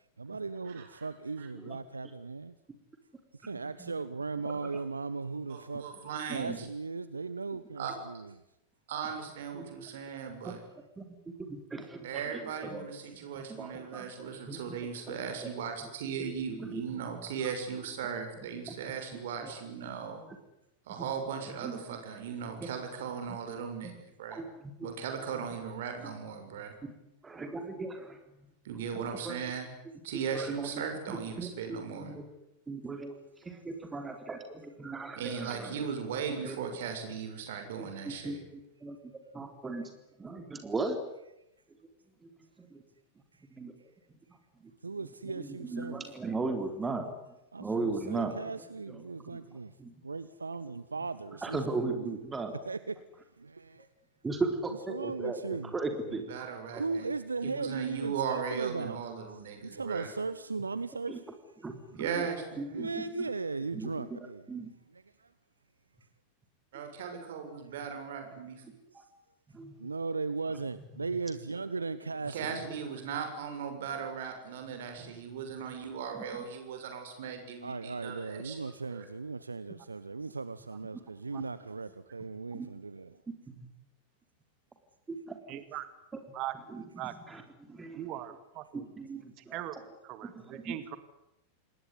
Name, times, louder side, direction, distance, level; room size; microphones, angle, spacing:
voice 1, 0.2-2.6 3.3-8.3 19.0-19.2 19.8-19.9 43.3-43.5 44.8-46.1 47.5-49.7 50.0-51.6 51.8-52.2 52.7-53.0 53.4-53.9 54.9-55.7 56.7-59.0 59.6-61.3 62.7-64.5 64.9-65.3 67.8-68.3 68.7-69.1 69.8-72.7 77.6-83.2, right 4 dB, 75° right, 0.9 m, -37 dB
voice 2, 5.5-6.7 7.8-7.9 8.9-10.6 12.0-20.2 20.9-24.4 24.8-26.7 28.6-29.7 30.0-32.1 35.2-38.4 56.1-57.1 57.4-60.1 61.9-62.9 66.7-68.6 72.3-79.0, right 7 dB, 55° right, 7.0 m, -38 dB
voice 3, 11.0-12.8 13.3-14.1 14.5-14.8 15.1-15.5 16.6-16.8 18.7-18.8 19.1-19.5 21.0-21.1 21.6-21.8 22.6-22.7 23.3-23.4 23.8-23.9 24.3-24.9 26.8-26.9 27.2-28.2 28.9-29.4 30.3-30.8 31.1-32.2 32.7-33.2 33.4-35.8 36.4-36.6 37.8-39.9 40.2-41.0 42.2-42.3 42.6-42.8 43.5-43.7 45.4-47.1 47.6-48.3 48.9-49.4 49.8-49.9 51.4-52.5 54.2-55.4 55.7-56.2 56.7-56.8 61.1-61.2 61.6-62.1 62.6-63.0 63.7-64.2 64.5-64.7 68.9-69.0 69.5-69.7 76.1-76.2 82.5-82.7 83.5-83.7 85.1-85.6 86.7-86.8 87.3-88.0 88.7-89.6 90.2-90.7, right 3 dB, 15° right, 3.9 m, -38 dB
voice 4, 85.5-85.9 86.3-87.1 87.9-88.9 89.4-89.8 90.0-91.0, right 14 dB, 40° right, 2.1 m, -40 dB
28.0 x 20.5 x 9.7 m
figure-of-eight pair, 90°, 0 cm